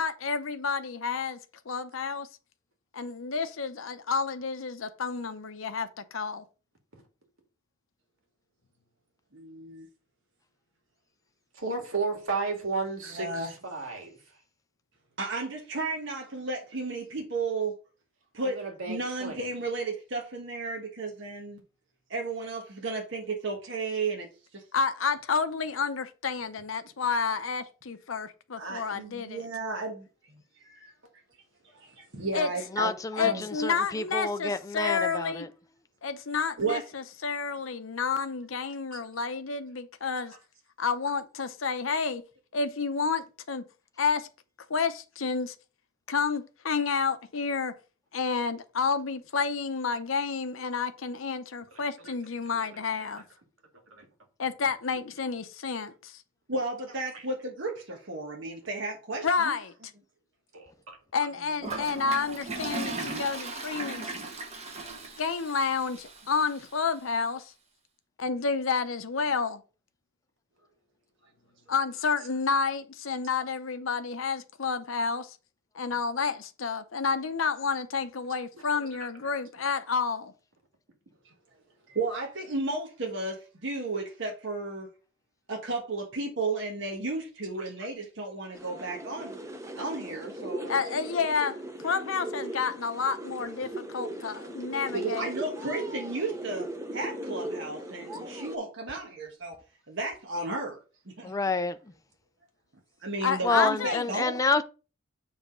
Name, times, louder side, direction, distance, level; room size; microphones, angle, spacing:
voice 1, 0.0-1.4 1.7-2.3 2.9-6.4 24.7-29.4 32.3-32.5 33.2-35.4 36.0-40.4 40.8-42.2 42.5-43.7 44.0-44.3 44.7-45.5 46.1-47.8 48.1-53.2 54.4-56.2 59.2-59.7 61.1-64.1 65.2-67.5 68.2-69.6 71.7-75.4 75.7-80.3 90.7-95.3 103.2-104.0, left 5 dB, 80° left, 0.7 m, -30 dB
voice 2, 9.3-9.9 13.0-13.5 15.2-17.7 18.3-21.6 22.1-24.6 28.6-30.9 31.7-32.9 33.2-33.5 34.8-35.1 36.6-36.8 56.5-59.5 81.2-81.3 81.9-84.9 85.5-89.4 89.7-90.7 94.9-99.6 99.9-100.8 101.0-101.3 103.0-104.4, right 3 dB, 65° right, 1.4 m, -34 dB
voice 3, 11.5-14.2 18.4-19.4 51.7-52.1 52.7-52.8 54.0-54.1 60.5-60.7 78.9-79.1, right 4 dB, 85° right, 2.2 m, -33 dB
voice 4, 32.7-35.5 101.2-101.9 103.4-104.6, left 3 dB, 15° left, 0.4 m, -29 dB
Toilet flush, 61.6-66.7, right 2 dB, 30° right, 1.2 m, -37 dB
ambiente.plaza.de.america, 88.5-98.6, right 1 dB, 15° right, 0.9 m, -38 dB
7.2 x 3.5 x 5.2 m
head